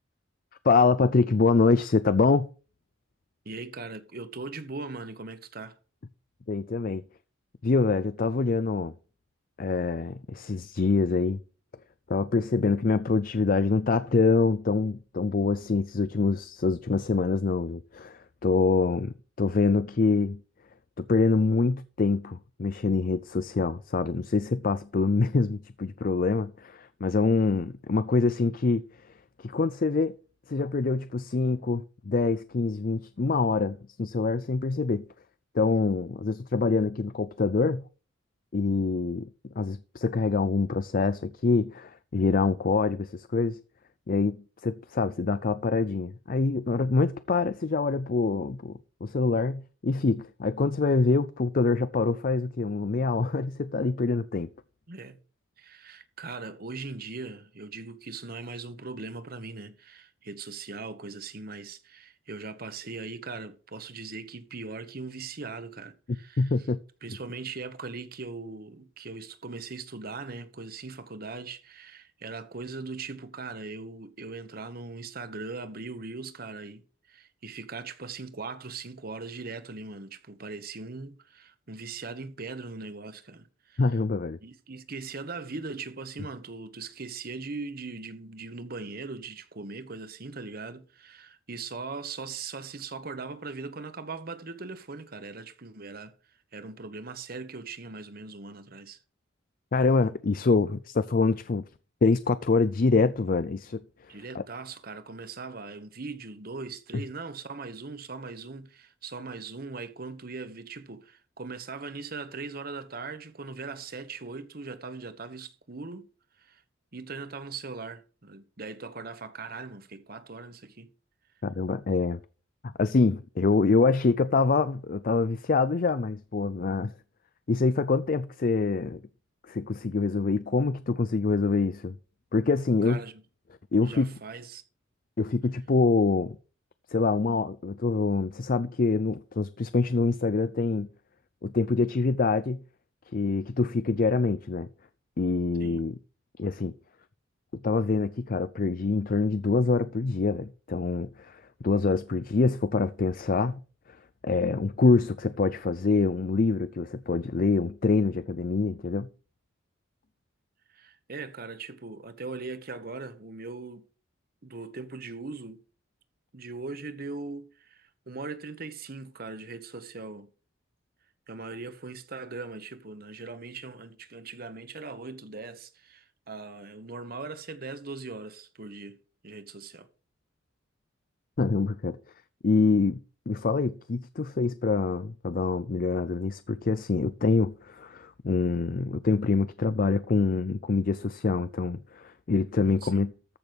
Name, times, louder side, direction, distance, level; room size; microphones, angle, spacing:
voice 1, 0.6-2.5 6.5-7.0 7.6-8.9 9.6-11.4 12.1-20.4 21.0-28.9 29.4-30.2 30.5-35.0 35.5-37.8 38.5-39.3 39.6-43.6 44.1-44.4 44.6-54.5 66.4-66.8 83.8-84.4 99.7-101.6 102.0-103.8 104.3-104.4 121.4-122.2 122.6-126.9 127.5-129.0 129.5-131.9 132.3-133.0 133.7-134.1 135.2-136.4 136.9-140.9 141.4-142.6 143.1-144.7 145.2-145.9 146.4-146.7 147.6-153.6 154.2-159.1 181.4-182.0 182.4-183.0 183.3-193.1, left 4 dB, 45° left, 0.5 m, -25 dB
voice 2, 3.4-5.8 54.9-55.2 55.6-66.5 67.0-83.8 84.4-96.2 96.5-99.0 104.1-116.1 116.4-116.6 116.9-120.9 132.8-133.2 133.8-134.6 145.6-145.8 160.7-163.8 164.4-165.6 166.3-170.3 171.3-179.9 192.6-193.0, right 4 dB, 50° right, 1.2 m, -40 dB
14.0 x 6.2 x 5.1 m
head